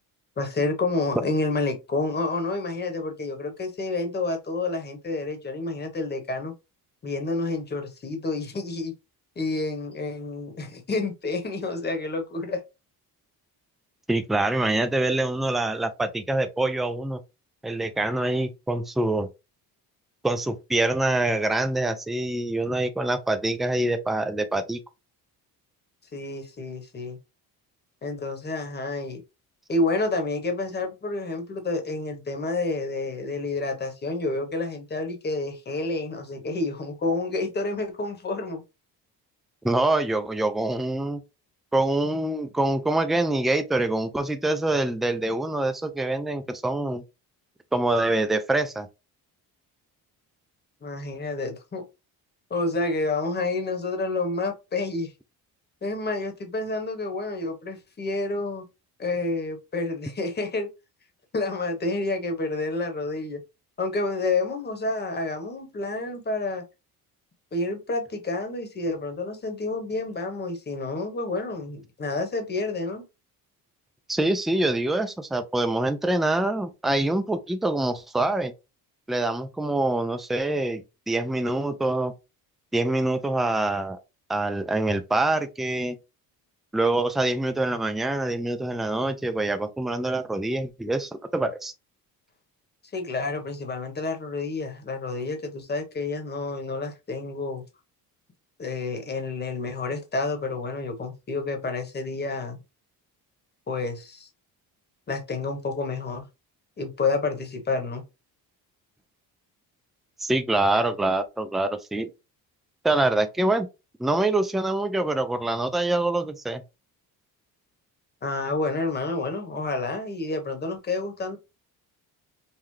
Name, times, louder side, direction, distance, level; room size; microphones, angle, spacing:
voice 1, 0.4-6.5 7.0-8.9 9.4-12.6 26.1-27.2 28.0-29.2 29.7-38.6 50.8-51.8 52.5-55.1 55.8-58.6 59.0-60.7 61.3-63.4 63.8-66.6 67.5-73.0 92.9-97.6 98.6-102.6 103.7-104.3 105.1-106.3 106.8-108.0 118.2-121.4, left 3 dB, 25° left, 1.1 m, -29 dB
voice 2, 14.1-17.2 17.6-19.3 20.2-24.8 39.6-41.2 41.7-47.0 47.7-48.9 74.1-78.5 79.1-82.1 82.7-84.0 84.3-86.0 86.7-91.7 110.2-112.1 112.8-113.7 114.0-116.6, right 2 dB, ahead, 0.4 m, -25 dB
5.6 x 2.3 x 3.2 m
cardioid pair, 145°, 39 cm